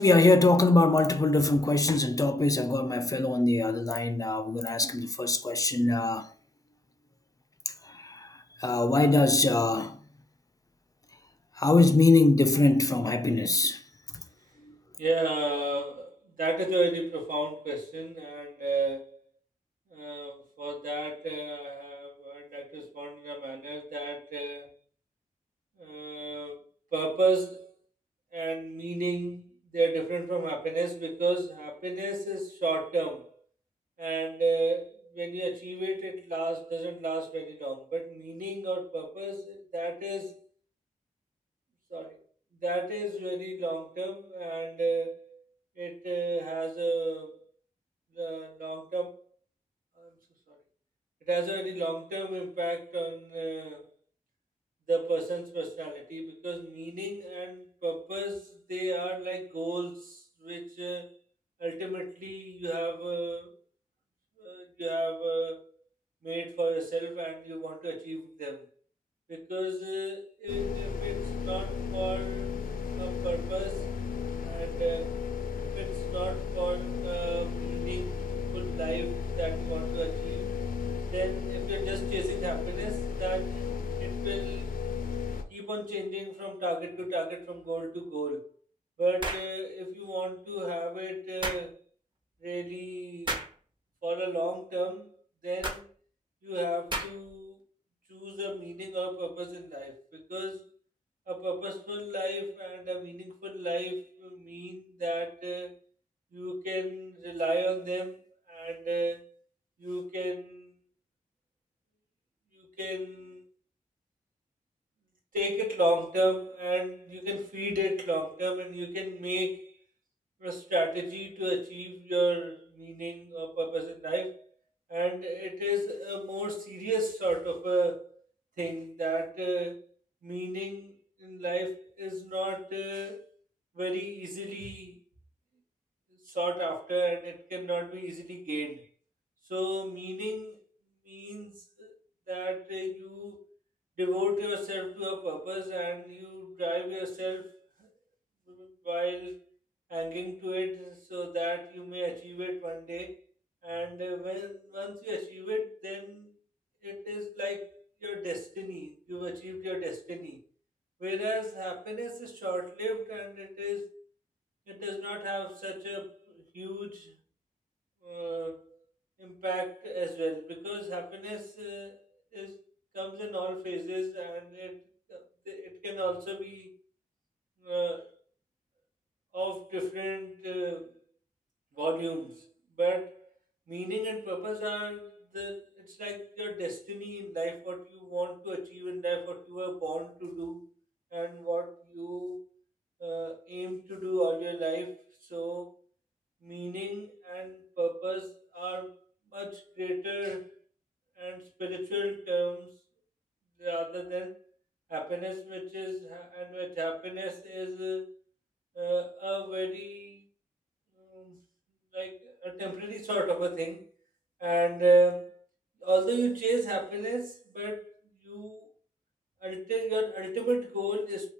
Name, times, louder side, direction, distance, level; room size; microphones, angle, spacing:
voice 1, 0.0-6.3 7.9-8.3 8.6-10.0 11.6-13.8, left 2 dB, 25° left, 0.4 m, -23 dB
voice 2, 15.0-19.2 19.9-24.7 25.8-26.6 26.9-27.7 28.3-29.5 29.7-33.3 34.0-40.4 41.9-42.2 42.6-45.4 45.8-47.4 48.1-49.2 50.0-50.1 50.5-50.6 51.3-53.8 54.9-61.1 61.6-63.5 64.4-65.7 66.2-68.6 69.3-72.5 73.0-73.9 74.4-75.3 75.7-80.5 81.1-83.7 84.0-84.7 85.5-88.5 89.0-91.8 92.4-93.4 94.0-95.1 95.4-95.9 96.4-97.5 98.1-100.6 101.3-105.8 106.3-108.2 108.5-109.3 109.8-110.7 112.5-113.4 115.3-119.7 120.4-124.4 124.9-128.0 128.6-129.8 130.2-130.9 131.2-133.2 133.7-135.0 136.2-138.8 139.5-140.6 141.0-141.9 142.3-143.4 144.0-147.5 148.5-149.3 149.9-153.1 153.6-156.3 156.8-157.7 158.0-160.4 161.0-163.9 164.7-167.2 168.0-168.6 169.2-172.0 172.3-172.6 172.9-174.8 175.1-176.7 177.6-178.1 179.3-180.9 181.8-182.4 182.8-183.2 183.7-190.6 191.1-192.4 193.0-195.0 195.3-195.7 196.4-198.9 199.3-200.4 201.2-202.7 203.6-204.4 204.9-208.0 208.7-210.2 211.0-211.4 211.9-213.8 214.4-215.4 215.8-217.9 218.2-218.7 219.4-221.3, right 1 dB, 75° right, 1.1 m, -33 dB
sound 1, 70.5-85.4, left 5 dB, 85° left, 0.4 m, -34 dB
sound 2, 89.2-89.5 91.4-91.7 93.3-93.5 95.6-95.8 96.9-97.3, right 2 dB, 35° right, 0.9 m, -33 dB
2.8 x 2.7 x 3.4 m
cardioid pair, 55°, 14 cm